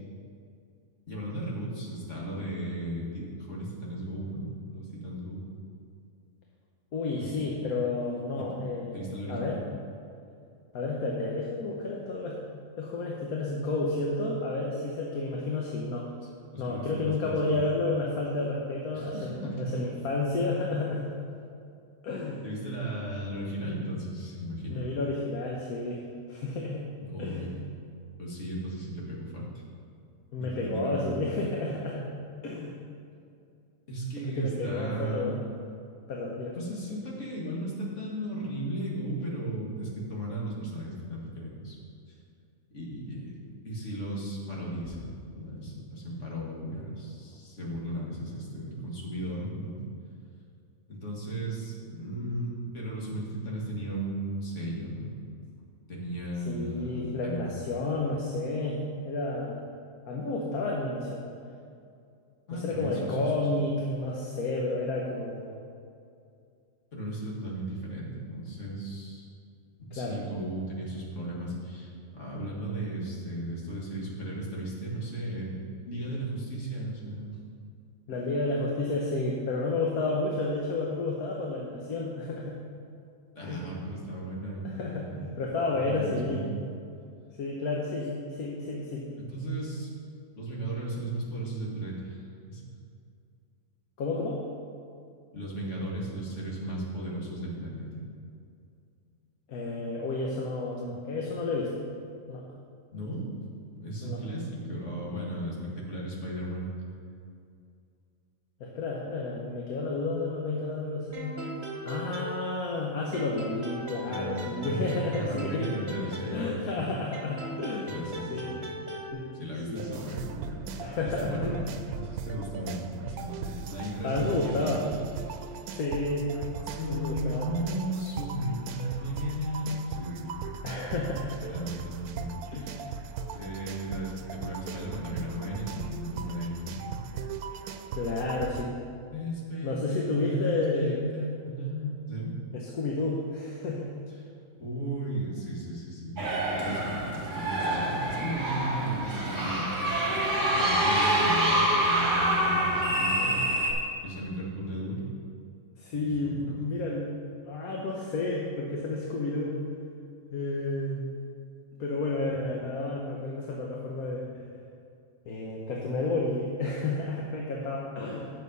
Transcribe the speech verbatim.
Y hablando de reboots, está la de Ti- Jóvenes Titanes uno, Los Titanes uno. Uy, sí, pero ¿O no. ¿Te viste eh, el a original? ver, a ver, espérate, déjame buscar esto de los, los jóvenes titanes en Go, ¿cierto? A ver si es el que me imagino, sí, no. Los No, jóvenes creo que Titanes nunca podría clásicos. verlo, es una falta de respeto hacia mi, hacia mi infancia. ¿Te viste la, la original entonces? Me Imagino. vi la original, sí. Uy, pues sí, entonces sí te pegó fuerte. Me pegó, sí. Definitivamente. Es Es que que me pegó está. feo. Perdón, dime. Pues siento que igual no está tan horrible Go, pero es que toman a los personajes que tanto queremos y, y sí los parodizan, les hacen parodias, se burlan a veces este, del consumidor, ¿no? Entonces, mm, pero los Jóvenes Titanes tenía un sello, ¿no? Sí, Tenía... la em, animación, no sé. Era. A mí me gustaba la animación. No ah, sé, era como de eso, eso, eso, eso. cómic, no sé, pero era como. Pero una historia totalmente diferente, entonces... Sí, Claro. Go tenía sus problemas. Hablando de este, de esto de series superhéroes, ¿te viste? No sé, Liga de la Justicia, o sea, La Liga de la Justicia sí, pero no me gustaba mucho, de hecho no me gustaba por la animación. ah, pero estaba buena, pero Pero estaba no bueno, sí. funcionó. Sí, claro, sí, sí, sí, sí. Entonces, los Vengadores son los más poderosos del planeta. O sea, ¿Cómo, cómo? los Vengadores, los seres más poderosos del planeta. Eh, oye, eso no, eso no lo he visto. No, ¿No? Es un no. clásico. Oh, bueno, espectacular Spider-Man. Espera, espera, me quedó la duda de los Vengadores, los seres más. Ah, ah, sí lo vi, claro, sí. Ah, ok, Sí. la viste. Entonces, sí, Sí, sí. si la viste, está bueno. Está bueno. Entonces te gustó. La A mí me gustaba. interpretación. Sí, sí, me gustaba. Somos superhéroes. Sí, era bueno. Eh, la de espectacular Spider-Man también era buena. Estuvo ahí. Claro, sí. No sé si tuviste Espectacular. ¿Sí? Scooby-Doo. Uy, sí, sí, sí, sí. Los muñequitos también estaban. Es que los muñequitos estaban increíbles. Y sale Cartoon Network. Sí, Súper mira, cool. ah, no sé, porque sale Scooby-Doo. Eh, pero bueno, eh, la daban acá en esa plataforma de eh, Cartoon Network y me encantaba.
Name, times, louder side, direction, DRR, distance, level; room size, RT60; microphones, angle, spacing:
voice 1, 1.1-5.4 7.2-7.4 8.4-8.5 8.9-9.6 16.5-17.6 18.9-19.8 22.4-24.9 27.0-27.5 28.2-29.5 30.4-31.1 33.9-35.4 36.5-41.8 42.1-42.2 42.7-49.8 50.9-55.1 55.9-57.5 62.5-63.5 66.9-69.2 69.8-75.6 75.9-77.3 83.3-85.3 85.7-86.5 89.2-89.9 90.4-92.2 92.5-92.6 95.3-98.0 100.9-101.0 102.9-103.3 103.7-106.7 114.1-116.9 117.9-118.8 119.4-120.6 121.0-121.6 121.9-124.8 126.7-130.5 131.5-132.4 133.3-137.0 139.1-142.3 144.6-153.4 154.0-155.0 155.9-156.6, right 1 dB, 55° left, -4 dB, 2.1 m, -35 dB
voice 2, 6.9-9.0 9.3-9.6 10.7-12.4 12.8-16.1 16.6-21.1 22.0-22.4 24.7-26.8 27.2-27.4 30.3-32.0 32.4-32.7 34.2-35.5 36.1-36.6 56.5-58.8 59.0-59.6 60.1-61.2 62.5-65.5 69.9-70.2 78.1-82.6 83.4-83.6 84.6-86.4 87.4-89.1 94.0-94.4 99.5-101.8 102.3-102.4 104.0-104.2 108.6-111.4 111.8-115.7 116.0-118.0 118.3-118.6 119.1-119.3 119.7-120.1 120.8-121.6 124.0-124.8 125.7-126.3 126.9-127.5 130.6-131.5 132.5-132.8 137.1-137.2 137.9-138.8 139.6-141.0 142.5-143.9 155.8-157.1 157.4-159.5 160.3-161.0 161.8-164.5 165.3-168.3, left 2 dB, 85° left, -2 dB, 1.4 m, -31 dB
sound 1, 111.1-112.8 113.1-116.7 117.1-119.1, equal, 50° right, 1.3 m, -39 dB
sound 2, 119.8-138.7, right 6 dB, 90° right, 1.1 m, -39 dB
sound 3, 146.2-153.7, right 1 dB, 35° right, 1.5 m, -26 dB
8.3 x 6.6 x 5.4 m, 2.4 s
omnidirectional pair, 1.5 m